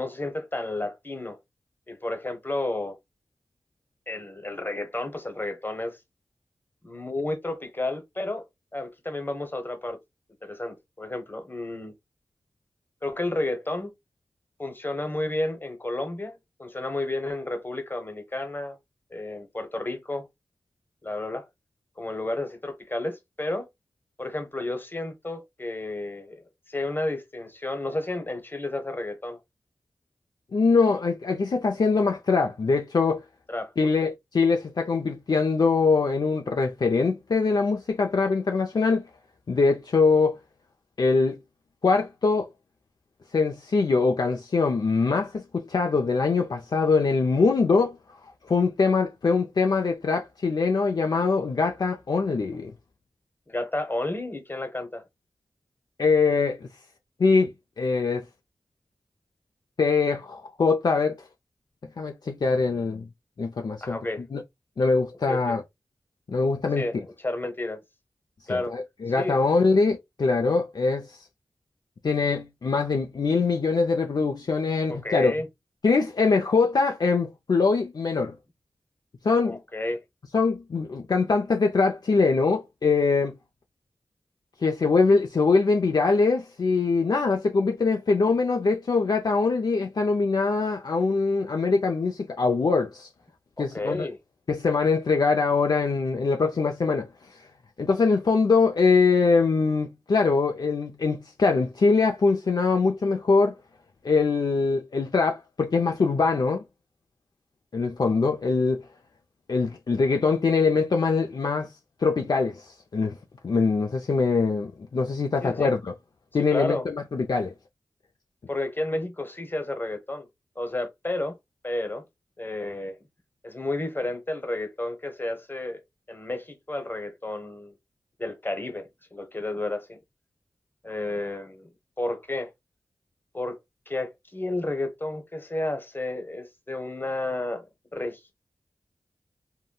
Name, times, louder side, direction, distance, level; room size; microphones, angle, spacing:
voice 1, 0.0-1.4 1.9-3.0 4.1-6.0 6.8-8.4 8.7-10.0 10.4-11.9 13.0-13.9 14.6-18.8 19.1-20.3 21.0-21.5 22.0-23.7 24.2-29.4 33.5-33.7 34.0-34.1 53.5-55.0 63.8-64.2 65.3-65.6 66.8-67.8 68.5-68.7 69.2-69.4 74.9-75.5 79.4-80.0 93.6-94.2 115.4-115.7 116.5-116.8 118.5-120.3 120.6-121.3 121.6-122.0 122.4-123.0 123.4-125.8 126.1-127.7 128.2-130.0 130.8-131.7 132.0-132.5 133.3-133.6 133.9-138.3, left 2 dB, 25° left, 0.9 m, -31 dB
voice 2, 30.5-33.2 33.8-39.0 39.5-40.4 41.0-41.4 41.8-42.5 43.3-48.0 48.5-52.7 56.0-56.7 57.2-58.2 59.8-61.2 62.0-63.1 63.4-64.0 64.3-64.4 64.8-65.6 66.3-66.9 68.5-71.1 72.0-75.3 75.8-78.3 79.2-79.6 80.3-83.3 84.6-93.1 93.6-94.0 94.5-97.1 97.8-103.5 104.0-106.6 107.7-108.8 109.5-111.7 112.0-113.2 113.4-115.9 116.3-117.5, left 4 dB, 55° left, 0.4 m, -23 dB
3.7 x 2.1 x 2.2 m
cardioid pair, 40°, 8 cm